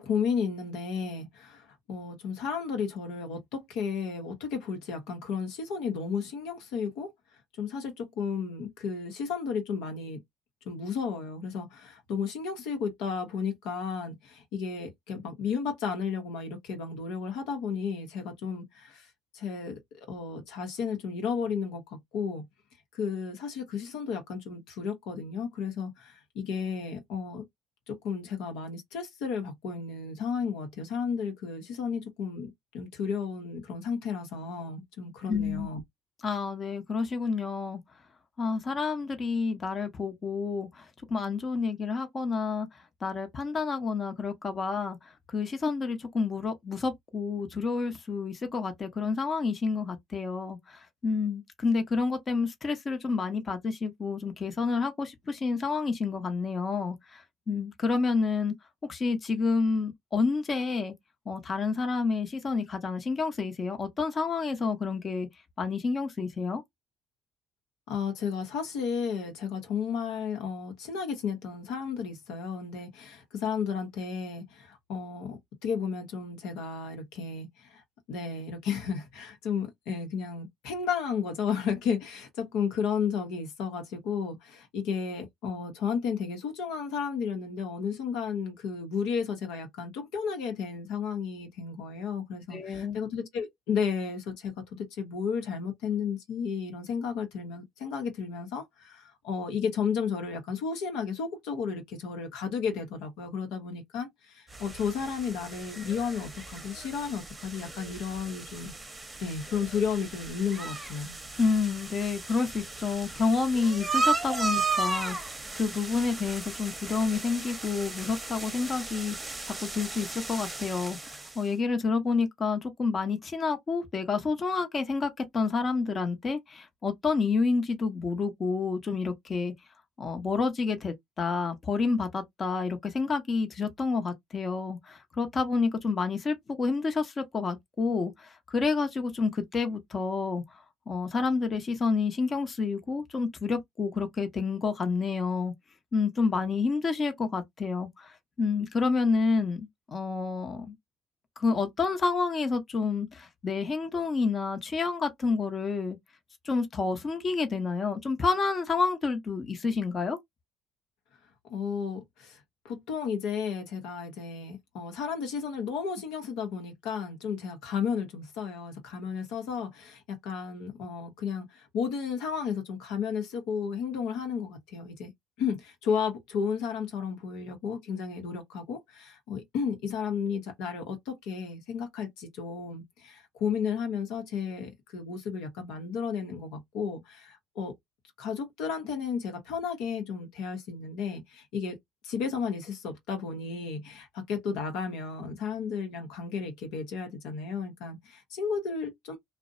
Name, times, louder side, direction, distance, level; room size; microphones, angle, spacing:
voice 1, 0.0-7.1 7.6-10.2 10.7-19.1 19.3-19.8 20.1-22.5 22.9-27.5 27.9-35.8 67.9-77.8 78.1-108.7 109.2-111.2 161.4-175.1 175.4-187.7 188.2-191.8 192.0-199.2, left 6 dB, 80° left, 0.8 m, -33 dB
voice 2, 35.3-35.7 36.2-37.8 38.4-42.7 43.0-45.0 45.3-57.2 57.5-58.5 58.9-60.9 61.3-65.3 65.6-66.6 92.5-93.0 111.4-129.5 130.0-140.4 140.9-145.5 145.9-148.1 148.4-150.7 151.4-156.0 156.4-160.2, left 4 dB, 35° left, 0.8 m, -29 dB
sound 1, 104.5-121.5, right 3 dB, 15° right, 0.8 m, -35 dB
2.5 x 2.0 x 2.5 m
supercardioid pair, 90°, 0 cm